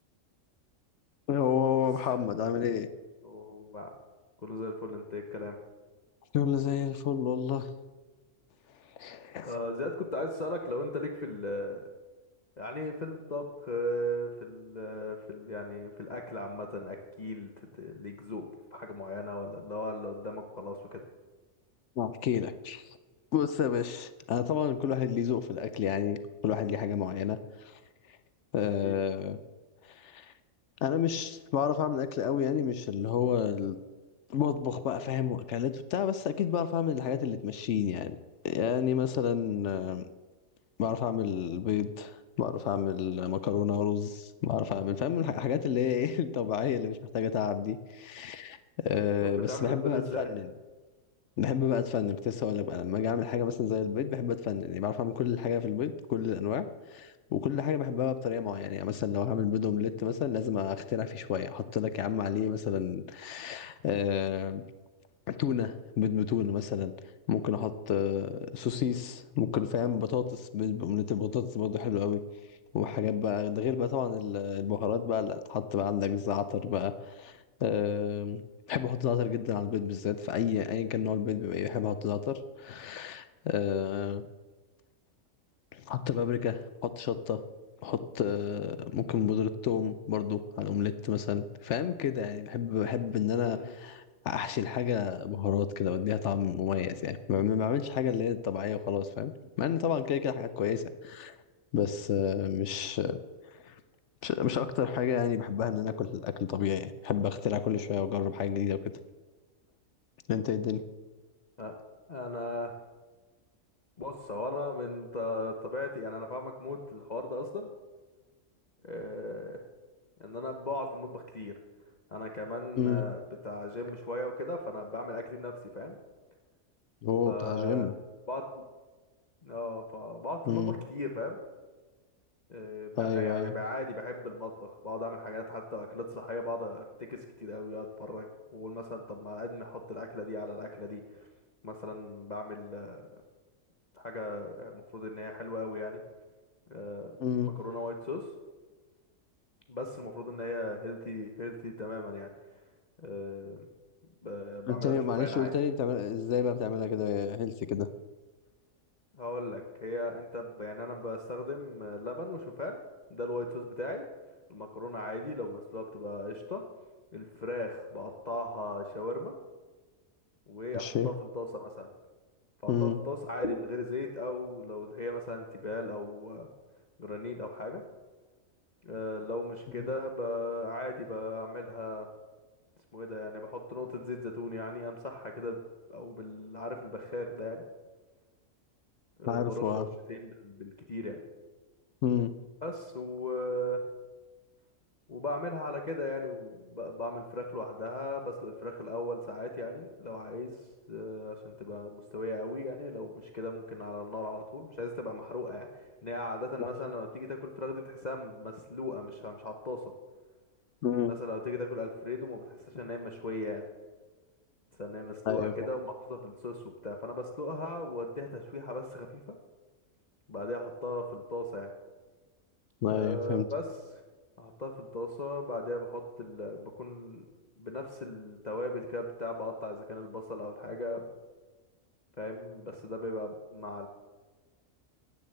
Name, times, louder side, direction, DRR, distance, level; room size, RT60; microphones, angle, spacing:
voice 1, 1.3-2.9 6.3-7.7 9.0-9.5 22.0-22.8 23.3-26.2 26.4-27.4 27.6-27.8 28.5-29.4 29.8-30.3 30.8-33.8 34.3-38.2 38.4-40.0 40.8-50.5 51.4-64.6 65.3-66.9 67.3-72.2 72.7-78.4 78.7-84.3 85.7-87.4 87.8-99.3 99.6-101.3 101.7-103.2 103.6-103.7 104.2-108.8 110.3-110.8 122.8-123.0 127.0-127.9 130.5-130.8 133.0-133.6 147.2-147.5 154.7-157.9 170.7-171.1 172.7-173.0 179.7-179.9 189.3-189.9 192.0-192.3 206.6-206.9 210.8-211.1 215.3-215.7 222.8-223.5, left 8 dB, 65° left, 12 dB, 0.9 m, -30 dB
voice 2, 3.2-3.9 4.4-5.6 9.5-11.9 12.6-21.0 28.8-28.9 49.2-50.3 93.4-93.7 111.6-111.7 112.1-112.8 114.0-117.7 118.8-119.6 120.2-121.5 122.1-126.0 127.3-127.9 128.3-128.6 129.4-131.4 132.5-141.3 141.6-143.0 143.9-146.0 146.7-147.1 147.4-148.3 149.7-152.3 153.0-153.7 154.2-155.5 159.1-162.8 163.1-164.0 164.5-166.6 167.1-169.3 170.5-171.9 172.6-176.5 177.0-177.8 178.8-182.1 182.9-185.6 185.9-187.6 189.2-191.2 192.6-193.8 195.1-200.6 200.9-209.8 211.0-213.6 214.7-219.2 220.3-221.7 222.9-223.7 223.9-224.0 224.4-227.2 227.6-231.1 232.2-233.9, left 2 dB, 35° left, 3 dB, 0.9 m, -37 dB
9.3 x 7.0 x 7.8 m, 1.3 s
omnidirectional pair, 1.4 m